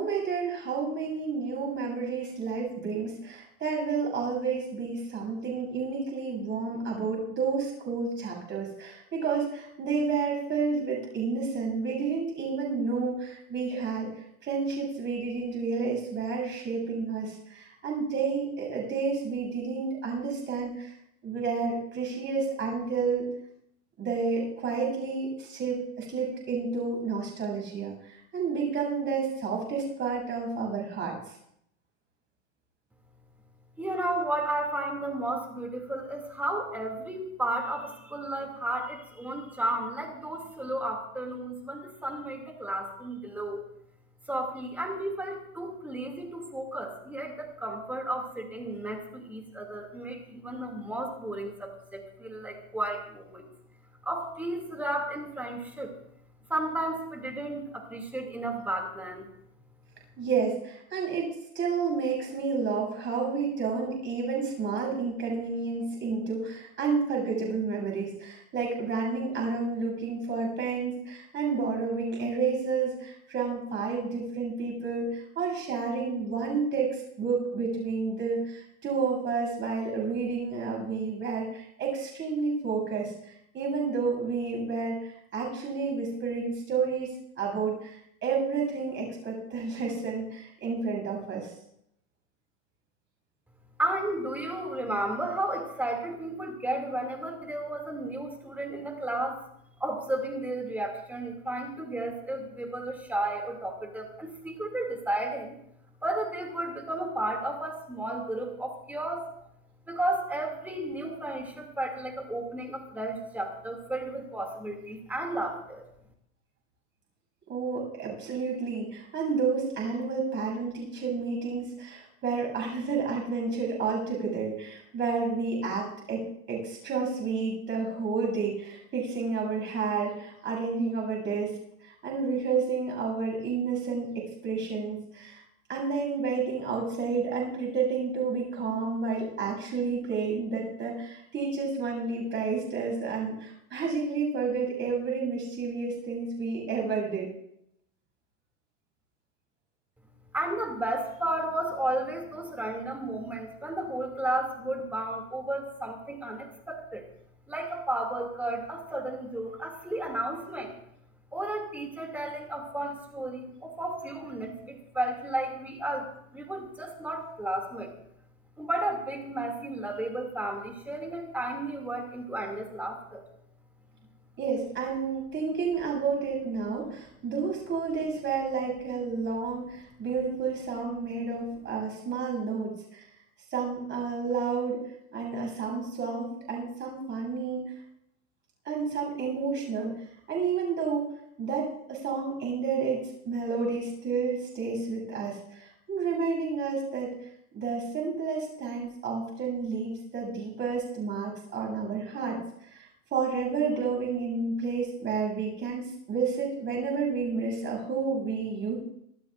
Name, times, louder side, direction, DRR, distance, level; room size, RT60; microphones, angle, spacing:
voice 1, 0.0-20.9 21.2-23.2 24.0-31.4 60.2-87.1 87.4-91.5 117.5-135.4 135.7-147.3 174.4-183.0 183.5-184.8 185.1-187.6 188.6-189.9 190.3-191.0 191.4-197.3 197.5-202.4 202.7-208.7, right 5 dB, 25° right, -1 dB, 7.9 m, -30 dB
voice 2, 33.8-43.6 44.3-53.5 54.0-55.9 56.5-59.3 93.8-99.4 99.8-105.6 106.0-109.3 109.9-115.8 150.3-157.1 157.5-160.8 161.3-167.9 168.6-173.2, right 1 dB, 5° right, 2 dB, 2.6 m, -33 dB
27.0 x 14.0 x 2.6 m, 0.74 s
supercardioid pair, 145°, 40 cm